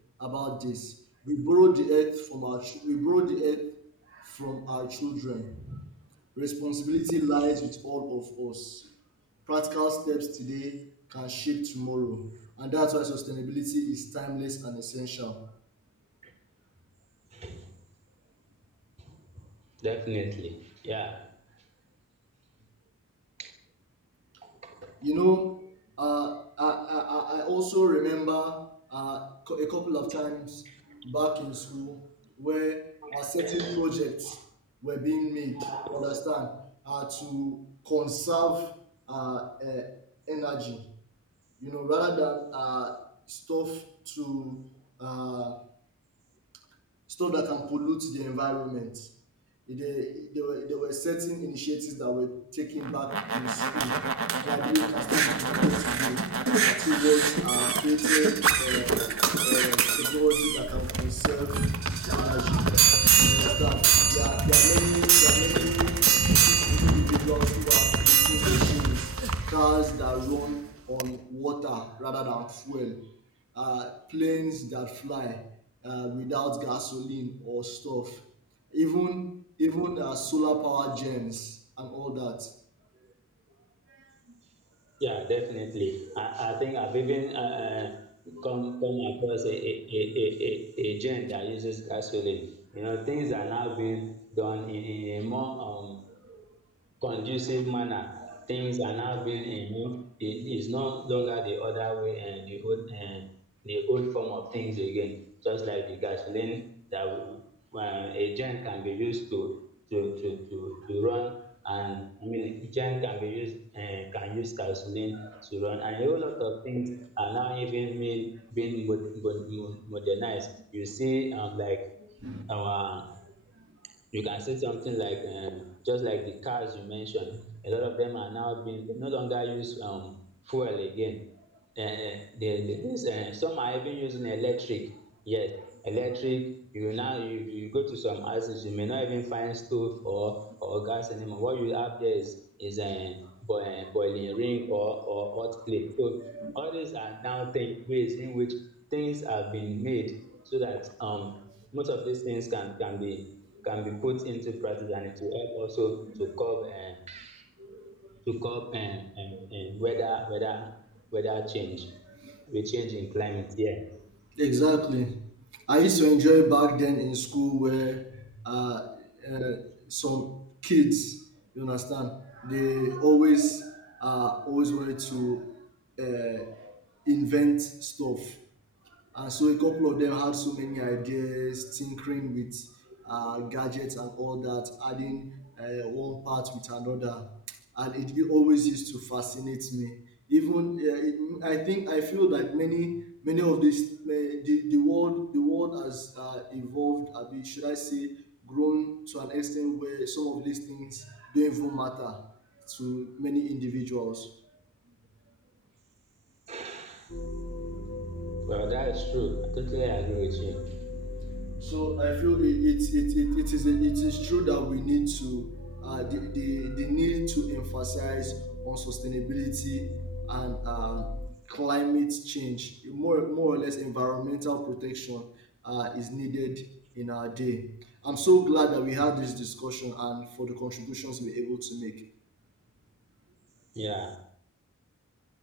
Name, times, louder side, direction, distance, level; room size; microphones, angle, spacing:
voice 1, 0.2-0.9 1.2-3.7 4.1-5.5 6.4-8.9 9.5-10.8 11.1-12.3 12.6-15.4 24.8-25.6 26.0-30.6 30.9-32.0 32.4-32.8 33.1-34.4 34.8-37.6 37.9-38.7 39.1-39.9 40.3-40.9 41.6-44.6 45.0-45.6 47.2-49.1 49.7-54.0 54.4-56.3 56.6-61.6 62.1-62.7 63.2-66.0 66.4-69.1 69.5-73.0 73.5-75.5 75.8-78.2 78.7-79.3 79.6-82.5 87.4-87.9 88.3-88.5 96.2-96.4 98.2-98.4 110.8-110.9 115.1-115.3 122.2-122.5 146.3-146.5 157.6-158.0 159.3-159.5 162.2-162.4 164.4-165.2 165.5-169.6 169.9-170.3 170.6-171.2 171.5-175.5 176.0-176.7 177.1-178.4 179.1-182.7 183.0-185.3 185.6-187.3 187.7-189.9 190.3-193.0 193.2-198.1 198.4-202.2 202.7-204.3 211.6-218.3 218.6-219.9 220.3-221.1 221.5-225.3 225.6-226.6 227.0-227.7 228.0-232.0, right 2 dB, 60° right, 2.4 m, -29 dB
voice 2, 17.3-17.7 19.0-19.2 19.8-21.3 23.4-23.5 24.4-24.8 30.6-30.8 33.0-33.8 35.6-36.2 37.2-37.3 65.5-65.7 80.9-81.0 85.0-96.1 97.0-103.2 103.6-105.2 105.4-106.6 106.9-107.4 107.7-109.6 109.9-121.9 122.5-123.2 124.1-130.2 130.5-131.3 131.8-134.9 135.3-142.3 142.6-146.3 146.5-148.6 148.9-150.2 150.5-151.4 151.7-153.3 153.6-157.4 158.3-160.7 161.1-162.0 162.5-164.0 206.5-207.1 208.5-210.8 233.8-234.2, right 1 dB, 30° right, 3.0 m, -32 dB
sound 1, 52.8-70.4 71.0-71.1, right 6 dB, 80° right, 2.1 m, -24 dB
sound 2, 207.1-221.3, left 1 dB, 55° left, 3.6 m, -35 dB
24.5 x 11.5 x 9.5 m
head